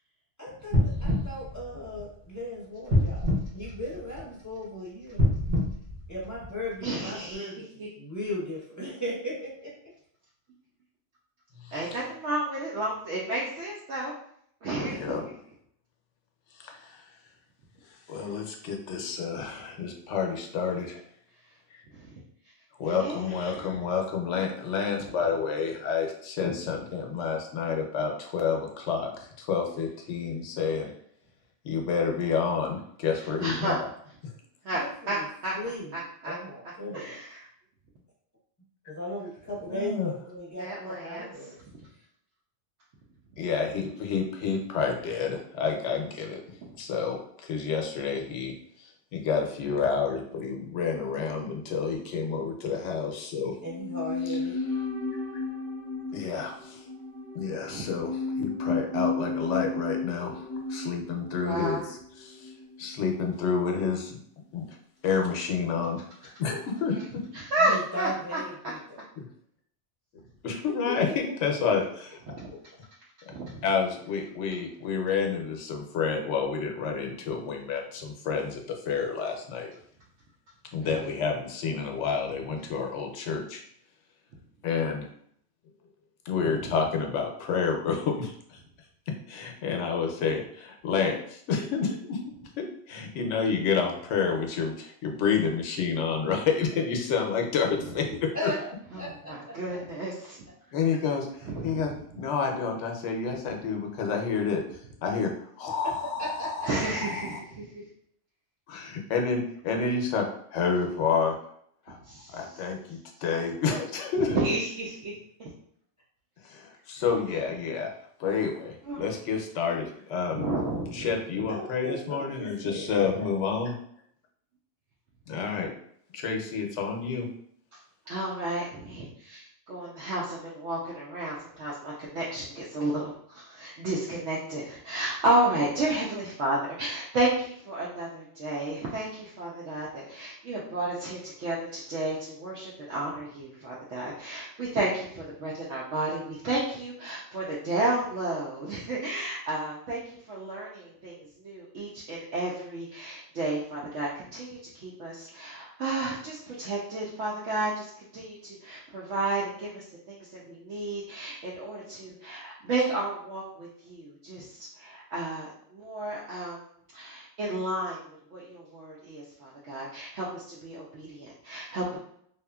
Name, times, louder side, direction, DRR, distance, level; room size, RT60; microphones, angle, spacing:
voice 1, 0.4-5.2 6.1-9.7 34.7-35.3 35.5-36.0 36.2-37.2 38.9-41.6 53.6-54.6 67.6-69.0 70.4-71.1 71.5-71.6 98.3-98.7 99.0-99.8 106.2-106.7 113.5-113.6 121.5-123.3, left 1 dB, 20° left, -6 dB, 0.6 m, -37 dB
sound 1, 0.7-2.3 2.9-4.4 5.1-6.8 7.3-7.4, left 1 dB, 55° right, 0.9 m, -27 dB
voice 2, 6.8-7.5 7.8-7.9 11.7-14.1 14.6-15.2 21.9-22.1 22.8-23.3 33.4-33.8 34.6-34.8 35.1-35.5 35.9-36.3 36.9-37.5 40.6-41.2 57.7-57.9 61.4-61.8 67.3-68.7 72.3-72.5 73.3-73.6 80.8-81.0 86.6-86.7 98.9-100.4 101.4-101.9 106.6-107.7 112.1-112.4 114.2-115.1 115.4-115.5 118.9-119.0 120.3-121.1 121.4-121.5 128.1-157.9 158.1-166.6 166.9-168.0 168.3-172.0, right 2 dB, 80° right, -5 dB, 0.9 m, -32 dB
voice 3, 11.5-12.0 14.9-15.2 16.5-17.1 17.9-21.0 21.7-21.8 22.8-30.9 31.6-33.8 34.2-34.3 39.7-40.1 43.4-46.4 46.8-53.6 54.3-54.4 56.1-56.9 57.3-62.5 62.8-64.2 64.5-64.8 65.0-67.2 69.2-69.3 70.4-72.2 73.6-79.7 80.7-83.6 84.6-85.1 86.3-88.6 89.1-92.2 92.6-98.5 100.7-107.4 108.7-110.3 110.5-111.4 111.9-112.0 112.3-114.4 116.4-117.9 118.2-120.5 120.9-123.8 125.3-125.7 126.1-127.3, left 5 dB, 80° left, 2 dB, 0.9 m, -29 dB
sound 2, 53.6-63.0 63.2-63.3, left 3 dB, 25° right, 0.9 m, -33 dB
2.9 x 2.4 x 2.2 m, 0.66 s
omnidirectional pair, 1.2 m